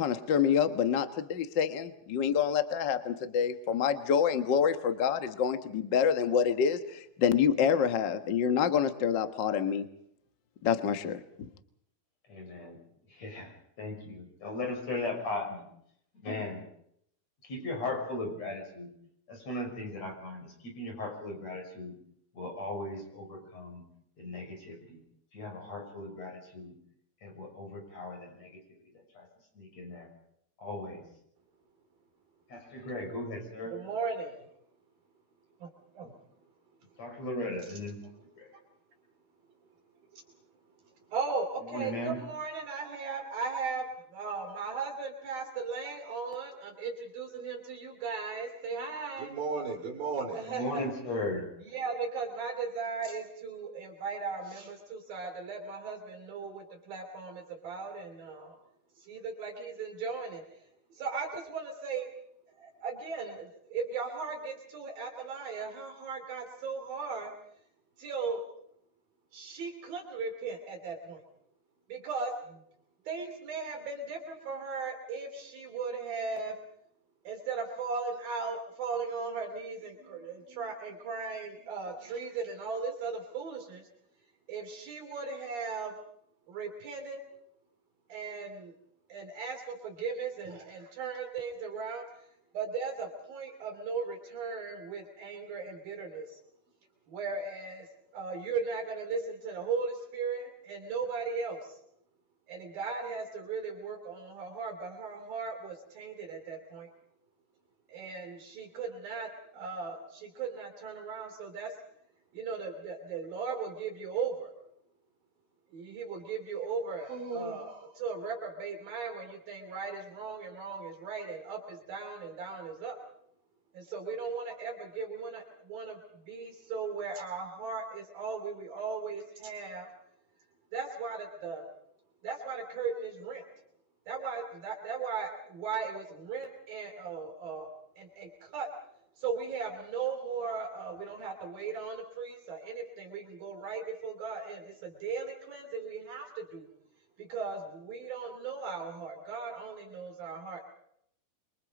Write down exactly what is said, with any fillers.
trying to stir me up, but not today, Satan. You ain't going to let that happen today. For my joy and glory for God is going to be better than what it is than you ever have. And you're not going to stir that pot in me. That's my shirt. Amen. Yeah, thank you. Don't let us stir that pot. Man, keep your heart full of gratitude. That's one of the things that I find is keeping your heart full of gratitude will always overcome the negativity. If you have a heart full of gratitude, it will overpower that negativity that tries to sneak in there. Always. Pastor Greg, go ahead, sir. Good morning. Doctor Loretta, and then Pastor Greg. Oh, okay. Good morning, Good morning. I have I have uh, my husband, Pastor Lang, on. I'm introducing him to you guys. Say hi. Good morning. Good morning. Good morning, sir. Yeah, because my desire is to invite our members too, so I had to let my husband know what the platform is about, and uh, he looked like he's enjoying it. So I just want to say, again, if your heart gets to Athaliah, her heart got so hard till she couldn't repent at that point, because things may have been different for her if she would have, instead of falling out, falling on her knees and, and, try, and crying uh, treason and all this other foolishness, if she would have repented and and asked for forgiveness and, and turned things around. But there's a point of no return with anger and bitterness, whereas uh, you're not going to listen to the Holy Spirit and nobody else. And God has to really work on her heart, but her heart was tainted at that point. And she could not, uh, she could not turn around. So that's, you know, the, the, the Lord will give you over. He will give you over uh, to a reprobate mind when you think right is wrong and wrong is right and up is down and down is up. And so we don't want to ever give. We want to want to be so where our heart is always. We always have. That's why the, the that's why the curtain is rent. That's why that that why why it was rent and uh uh and, and cut. So we have no more, uh, we don't have to wait on the priest or anything. We can go right before God. And it's a daily cleansing we have to do because we don't know our heart. God only knows our heart.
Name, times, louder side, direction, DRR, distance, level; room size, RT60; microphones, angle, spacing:
voice 1, 0.0-9.8 10.6-11.2, left 7 dB, 80° left, 8 dB, 1.0 m, -27 dB
voice 2, 12.3-12.8 13.1-15.7 16.2-16.6 17.4-18.9 19.3-22.0 22.3-23.8 24.2-25.0 25.3-26.8 27.2-28.8 29.2-29.3 29.5-30.1 30.6-31.1 32.5-33.7 36.0-36.2 37.0-38.1 41.7-42.2 50.5-51.5, left 2 dB, 45° left, 2 dB, 7.1 m, -37 dB
voice 3, 33.7-34.4 35.6-35.7 35.9-36.1 40.1-40.2 41.1-50.9 51.7-58.6 59.0-60.4 60.9-62.1 62.6-67.3 68.0-68.4 69.3-71.2 71.9-72.6 73.1-76.6 77.2-83.9 84.5-85.9 86.5-87.2 88.1-88.7 89.1-92.1 92.5-96.4 97.1-97.9 98.1-101.8 102.5-106.9 107.9-111.7 112.3-114.5 115.7-123.0 123.7-129.9 130.7-131.6 132.2-133.4 134.1-137.7 138.0-138.7 139.2-146.7 147.2-150.6, right 5 dB, 65° right, 3 dB, 4.7 m, -37 dB
28.0 x 24.0 x 5.2 m, 0.70 s
omnidirectional pair, 4.4 m